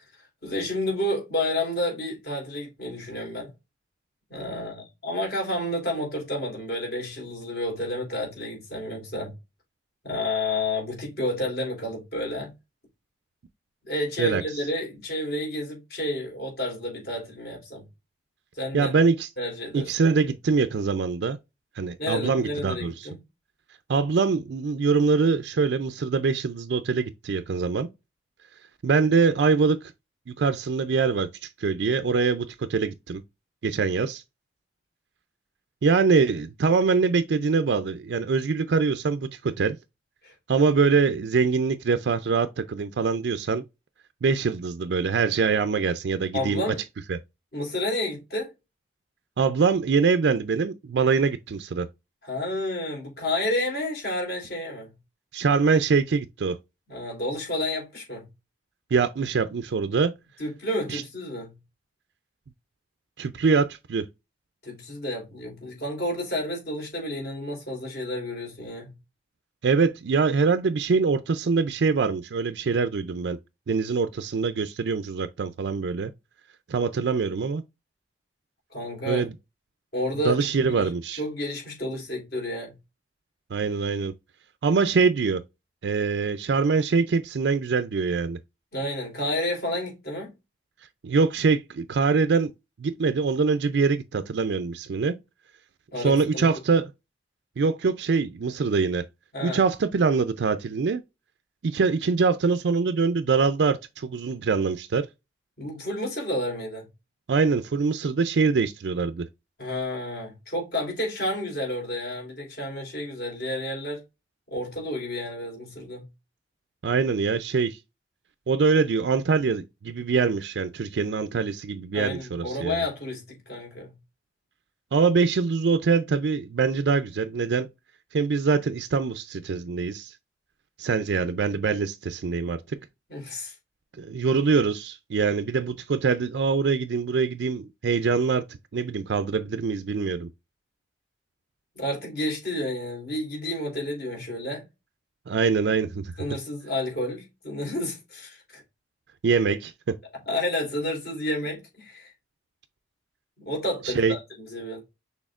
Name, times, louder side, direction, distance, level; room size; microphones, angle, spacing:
voice 1, 0.4-3.5 4.3-9.3 10.0-12.5 13.9-17.8 18.5-18.9 19.4-19.9 22.0-23.2 40.2-40.3 46.3-46.8 47.5-48.5 52.2-54.9 56.9-58.3 60.4-61.5 64.6-68.9 78.7-79.3 79.9-80.4 80.8-80.9 81.2-82.7 88.7-90.3 95.9-96.6 99.3-99.6 105.6-106.9 109.6-114.0 114.5-116.0 121.9-123.9 133.1-133.5 141.7-144.6 146.2-148.6 150.3-152.1 153.4-154.8, left 1 dB, 60° left, 3.3 m, -30 dB
voice 2, 18.7-19.3 19.7-21.4 21.8-23.1 23.9-27.9 28.8-29.8 30.3-33.2 33.6-34.2 35.8-39.8 40.5-43.6 44.2-46.6 47.1-47.2 49.4-51.9 55.3-56.6 58.9-60.1 60.9-61.0 63.2-64.1 69.6-73.4 73.7-76.1 76.7-77.6 79.1-79.3 80.2-81.2 83.5-84.1 84.6-85.4 85.8-88.4 91.0-92.5 92.8-95.1 96.0-96.9 97.6-99.0 99.4-101.0 101.6-105.1 107.3-109.3 116.8-117.8 118.5-122.8 124.9-127.7 128.1-130.1 130.8-132.6 134.0-138.4 138.7-140.3 145.3-146.0 149.2-149.7 153.8-154.1, right 5 dB, 75° right, 0.4 m, -24 dB
6.3 x 3.4 x 2.4 m
head